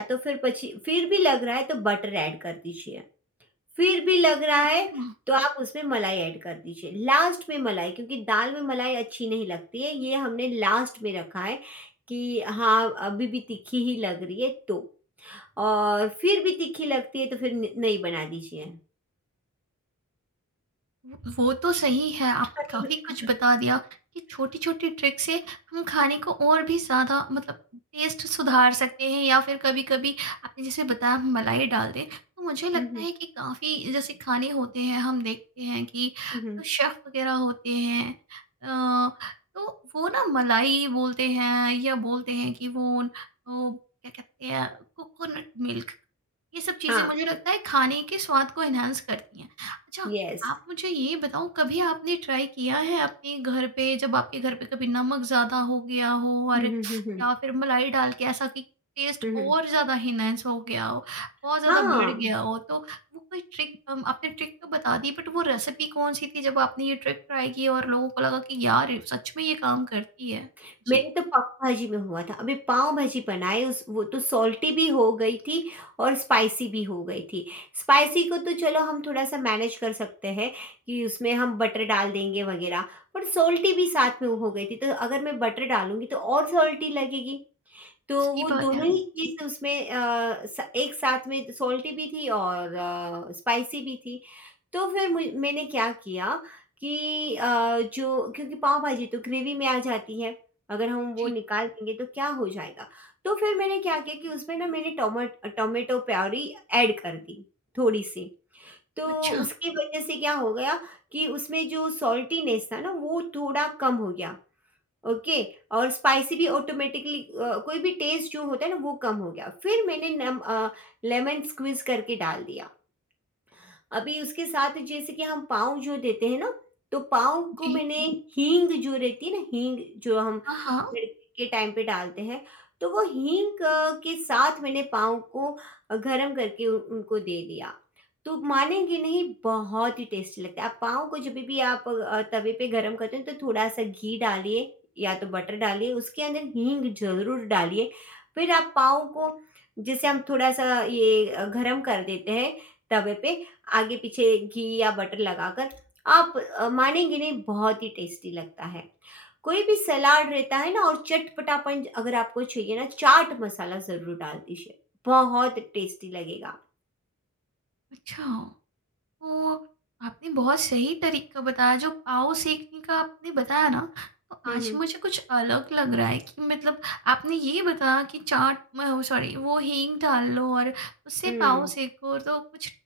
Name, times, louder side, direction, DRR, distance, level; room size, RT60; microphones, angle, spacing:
voice 1, 0.0-3.0 3.8-4.9 5.3-14.8 15.2-18.8 22.6-22.9 32.7-33.0 36.3-36.6 46.9-47.1 50.0-50.4 56.5-57.2 59.2-59.5 61.7-62.2 70.6-87.4 87.7-100.3 100.7-107.4 107.7-108.3 108.6-114.4 115.0-115.5 115.7-122.6 123.9-126.5 126.9-131.1 131.4-137.7 138.2-144.7 145.0-149.3 149.8-155.7 156.0-164.6 165.0-166.5 174.5-174.8 181.2-181.7, equal, 5° right, 2 dB, 2.6 m, -27 dB
voice 2, 21.0-23.8 24.3-27.4 27.9-43.8 44.4-44.8 45.2-45.8 46.5-50.1 50.4-58.6 59.0-63.0 63.3-70.5 88.4-88.9 101.2-101.3 109.1-109.5 127.6-127.8 130.5-130.9 168.1-168.5 169.2-169.6 170.0-174.1 174.4-182.8, right 3 dB, 85° right, 8 dB, 1.6 m, -26 dB
11.0 x 5.7 x 8.7 m, 0.35 s
head